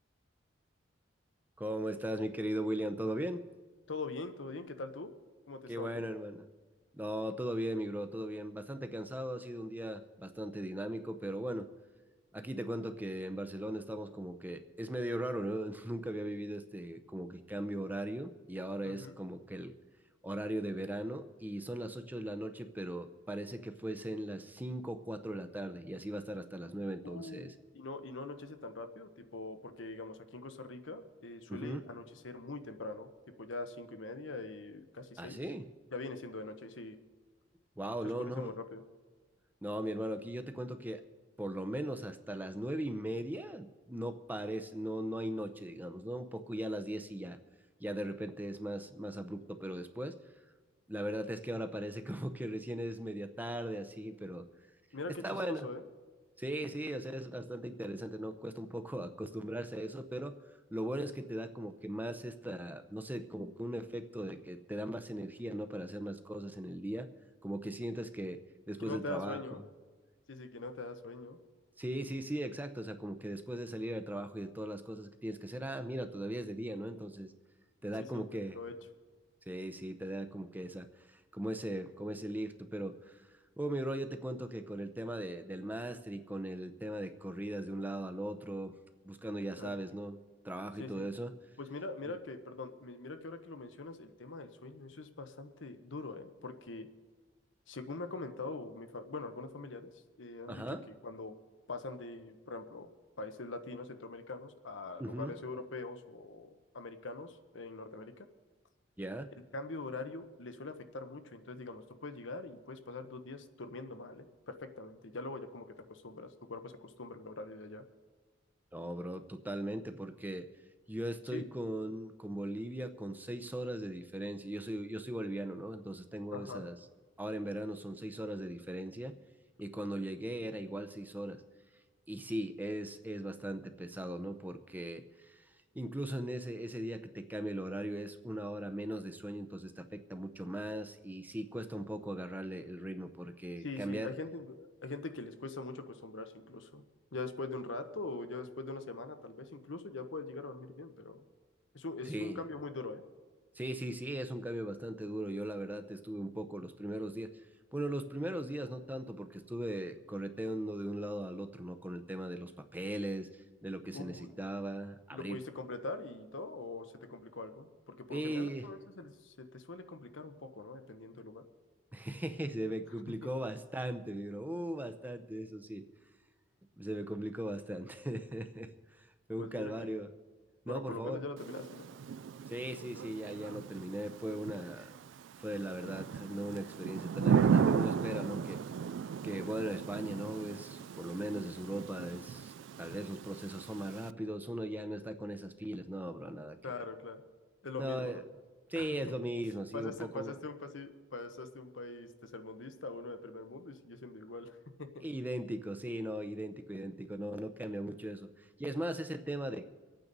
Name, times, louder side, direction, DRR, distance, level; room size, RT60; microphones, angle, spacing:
voice 1, 1.6-3.4 5.7-6.5 6.9-11.7 12.3-19.7 20.2-27.5 31.5-31.8 35.2-35.6 37.8-38.5 39.6-41.0 41.4-47.4 47.8-50.2 50.9-54.5 55.2-55.7 56.4-60.3 60.7-67.1 67.4-68.4 68.7-69.4 71.8-77.3 77.8-78.6 79.5-83.2 83.6-88.8 89.0-91.3 92.1-92.2 100.5-100.8 105.0-105.3 109.0-109.3 118.7-120.5 120.9-126.8 127.2-129.2 129.6-131.4 132.1-135.4 135.7-144.1 152.1-152.4 153.5-157.3 157.7-165.4 168.1-168.7 171.9-175.8 176.8-180.1 180.7-181.2 182.5-185.0 185.4-188.6 189.2-196.7 197.8-198.2 198.7-200.3 205.0-209.7, right 1 dB, 10° right, 9 dB, 0.7 m, -39 dB
voice 2, 3.9-5.1 5.5-6.1 18.8-19.2 27.0-33.1 33.4-35.4 35.9-37.0 38.2-38.8 54.9-55.8 68.9-69.6 70.3-71.4 78.0-78.7 89.6-89.8 90.8-91.1 91.6-96.9 97.7-99.9 100.2-101.3 101.7-102.9 103.2-108.3 109.5-117.8 121.3-121.5 126.3-126.7 143.6-146.8 147.1-151.2 151.7-153.0 163.9-164.4 165.1-171.4 179.4-179.9 180.7-181.9 196.6-197.2 197.6-198.2 198.7-199.1 199.5-205.0, left 3 dB, 85° left, 9 dB, 1.0 m, -43 dB
Thunder / Rain, 181.4-194.1, right 7 dB, 75° right, 0.3 m, -35 dB
25.0 x 8.9 x 4.0 m, 1.4 s
head